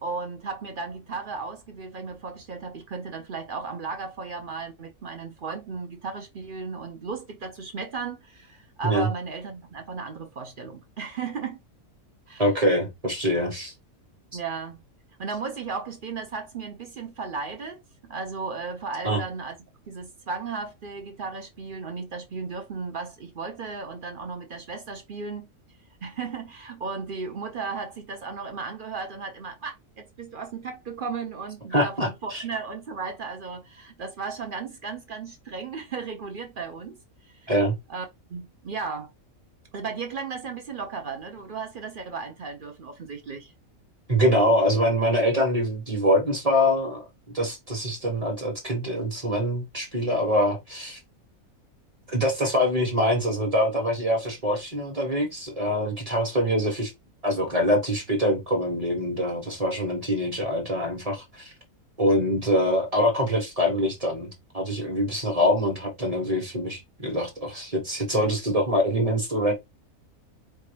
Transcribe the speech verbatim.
und habe mir dann Gitarre ausgewählt, weil ich mir vorgestellt habe, ich könnte dann vielleicht auch am Lagerfeuer mal mit meinen Freunden Gitarre spielen und lustig dazu schmettern. Aber ja. meine Eltern hatten einfach eine andere Vorstellung. Okay, verstehe. Ja, und da muss ich auch gestehen, das hat es mir ein bisschen verleidet. Also äh, vor allem ah. dann also dieses zwanghafte Gitarre spielen und nicht das spielen dürfen, was ich wollte und dann auch noch mit der Schwester spielen. Und die Mutter hat sich das auch noch immer angehört und hat immer, ah, jetzt bist du aus dem Takt gekommen und von vorne und so weiter. Also das war schon ganz, ganz, ganz streng reguliert bei uns. Ja. Ähm, ja. Also bei dir klang das ja ein bisschen lockerer, ne? Du, du hast dir das selber einteilen dürfen, offensichtlich. Genau, also meine, meine Eltern, die, die wollten zwar, dass, dass ich dann als, als Kind Instrument spiele, aber das, das war irgendwie nicht meins. Also da, da war ich eher auf der Sportschiene unterwegs. Äh, Gitarre ist bei mir sehr viel, also relativ später gekommen im Leben. Da, das war schon im Teenageralter einfach. Und äh, aber komplett freiwillig dann. Hatte ich irgendwie ein bisschen Raum und habe dann irgendwie für mich gedacht, ach, jetzt, jetzt solltest du doch mal irgendwie ein Instrument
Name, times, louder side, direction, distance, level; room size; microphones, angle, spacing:
voice 1, 0.0-11.6 12.3-12.5 14.3-14.8 15.2-19.6 19.9-25.5 26.0-37.0 37.9-39.1 39.7-43.5, right 4 dB, 50° right, 0.6 m, -35 dB
voice 2, 12.4-13.7 19.0-19.2 31.7-32.4 37.5-37.7 44.1-47.1 47.3-51.0 52.1-56.9 57.2-61.5 62.0-69.5, equal, 30° right, 1.1 m, -24 dB
4.6 x 2.5 x 3.2 m
omnidirectional pair, 1.5 m